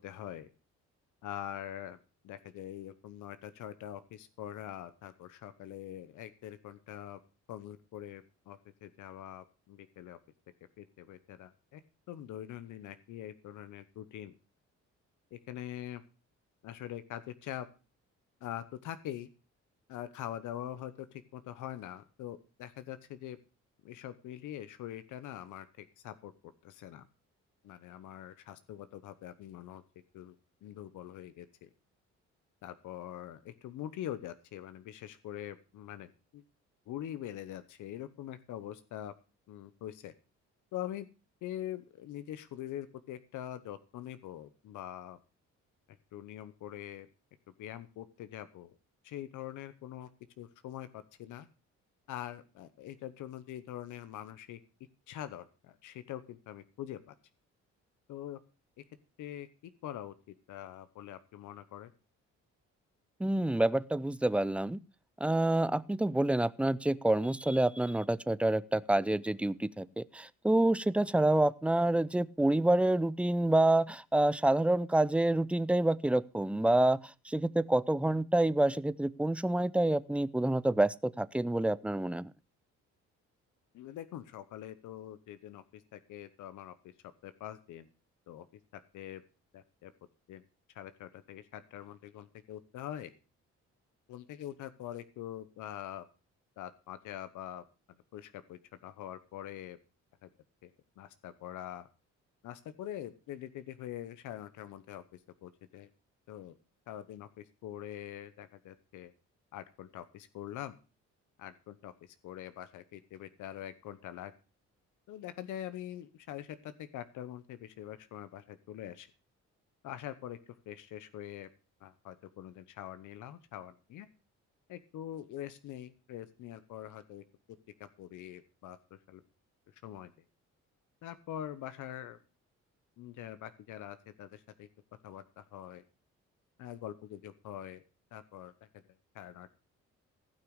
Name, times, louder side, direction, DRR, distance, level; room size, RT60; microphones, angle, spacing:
voice 1, 0.0-0.5 1.2-2.0 2.2-7.2 7.5-10.2 10.8-11.8 12.1-14.3 15.3-16.0 16.6-17.7 18.4-19.3 19.9-23.4 23.8-27.1 27.6-29.8 30.1-30.4 30.6-31.7 32.6-36.4 36.9-39.1 39.5-40.1 40.7-41.1 41.4-45.2 46.1-47.1 47.6-48.8 49.0-50.1 50.4-51.5 52.1-54.6 55.1-57.1 58.1-58.4 58.8-58.9 59.2-60.1 60.5-61.9 83.7-86.7 87.2-87.9 88.3-88.5 88.9-89.2 89.5-89.9 90.3-90.4 90.7-93.1 94.1-96.0 96.6-97.6 98.1-99.8 100.2-100.3 100.6-101.9 102.4-105.9 106.3-106.6 106.9-109.1 109.5-110.7 111.4-114.3 115.1-119.1 119.8-120.4 120.7-121.5 121.8-124.1 124.7-127.2 127.8-128.8 129.1-129.2 129.7-130.1 131.0-132.2 133.0-134.7 135.0-135.8 136.6-137.8 138.1-138.5 139.1-139.5, left 12 dB, 85° left, 13 dB, 0.9 m, -44 dB
voice 2, 63.2-64.8 65.2-82.3, right 1 dB, 5° right, 17 dB, 0.5 m, -28 dB
16.0 x 6.0 x 6.4 m, 0.34 s
cardioid pair, 90°, 30 cm